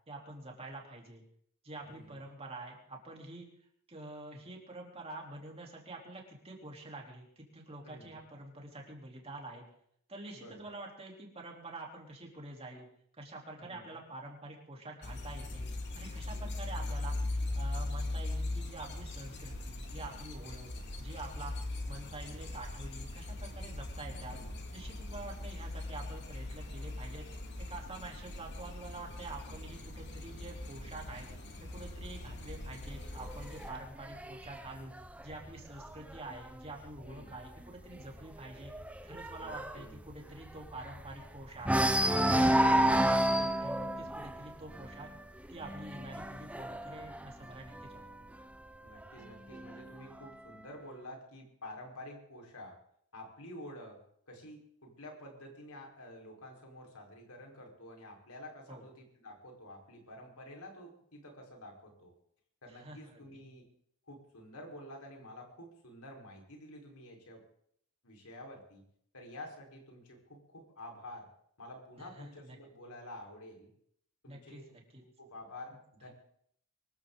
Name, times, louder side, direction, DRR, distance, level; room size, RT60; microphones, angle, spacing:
voice 1, 0.1-1.2 1.6-3.5 3.9-9.7 10.1-12.9 13.2-20.7 21.0-21.5 21.9-24.4 24.7-27.3 27.6-31.3 31.7-34.9 35.2-38.7 39.0-41.7 42.0-45.1 45.5-48.3 58.7-58.8 62.7-63.2 72.2-72.6 74.3-75.0, right 2 dB, 25° right, 0 dB, 3.7 m, -47 dB
voice 2, 1.8-2.2 7.8-8.2 10.3-10.8 13.6-14.0 16.3-16.7 24.3-24.6 37.1-37.4 39.4-40.0 48.8-52.8 53.1-54.0 54.3-62.1 62.6-63.7 64.1-67.4 68.0-68.8 69.1-71.3 71.6-73.7 74.2-74.7 75.2-76.1, left 1 dB, 80° left, 1 dB, 4.7 m, -50 dB
sound 1, 15.0-33.7, left 2 dB, 50° left, 2.2 m, -40 dB
sound 2, 32.9-36.5 36.9-37.2 37.5-37.6 38.0-41.2 41.6-48.1 49.0-50.0, right 1 dB, 5° right, 0.8 m, -31 dB
24.0 x 14.5 x 4.0 m, 0.67 s
head